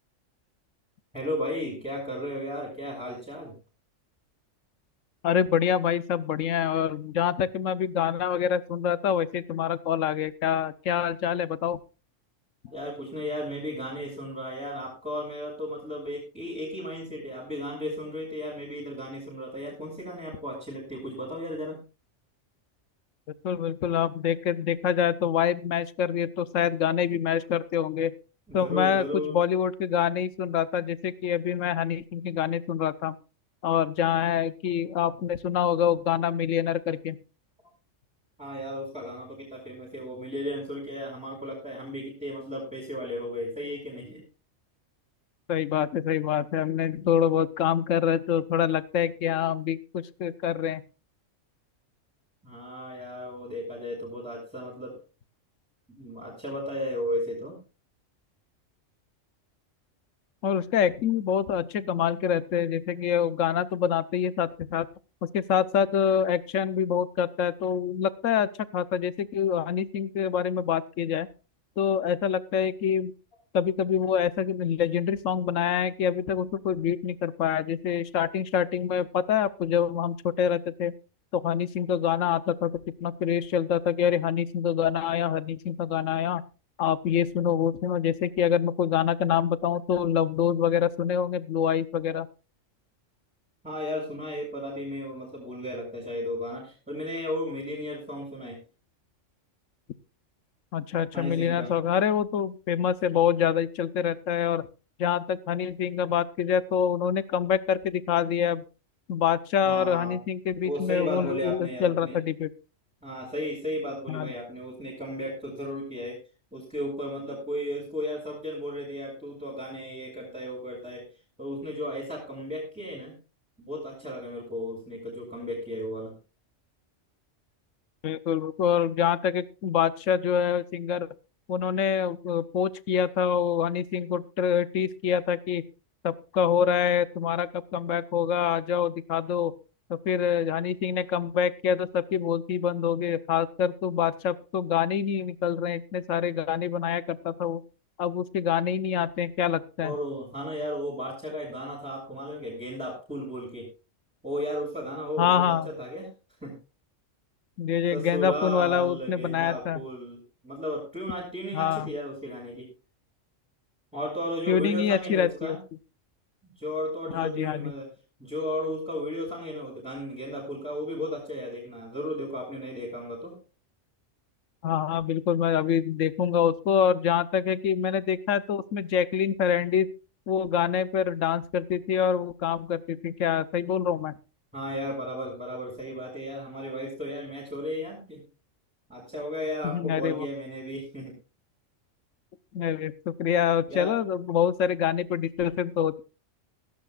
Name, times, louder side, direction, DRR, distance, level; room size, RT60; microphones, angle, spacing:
voice 1, 1.1-3.6 12.7-21.8 28.5-29.4 38.4-44.2 52.4-55.0 55.9-57.6 93.6-98.6 101.1-101.7 109.6-110.2 110.6-112.2 113.0-116.2 116.5-123.2 123.6-126.1 149.8-153.7 154.2-156.1 156.4-156.5 157.9-162.7 163.9-165.6 166.6-167.9 168.2-173.4 184.5-188.2 188.9-191.2 193.7-194.0, left 1 dB, 5° right, -3 dB, 5.8 m, -34 dB
voice 2, 5.2-11.8 23.4-28.1 28.5-33.2 33.6-37.2 45.5-50.8 60.4-64.9 65.3-71.3 71.8-73.1 73.5-80.9 81.3-86.4 86.8-92.3 100.7-104.7 105.0-108.6 109.1-112.5 114.1-114.3 128.0-131.1 131.5-135.6 136.0-139.5 139.9-147.6 148.0-150.0 155.2-155.7 157.6-159.8 161.5-161.9 164.5-165.6 167.1-167.7 174.6-179.9 180.3-184.2 189.6-190.2 192.5-196.0, left 8 dB, 80° left, 15 dB, 1.2 m, -26 dB
17.0 x 16.5 x 2.4 m, 0.32 s
omnidirectional pair, 1.3 m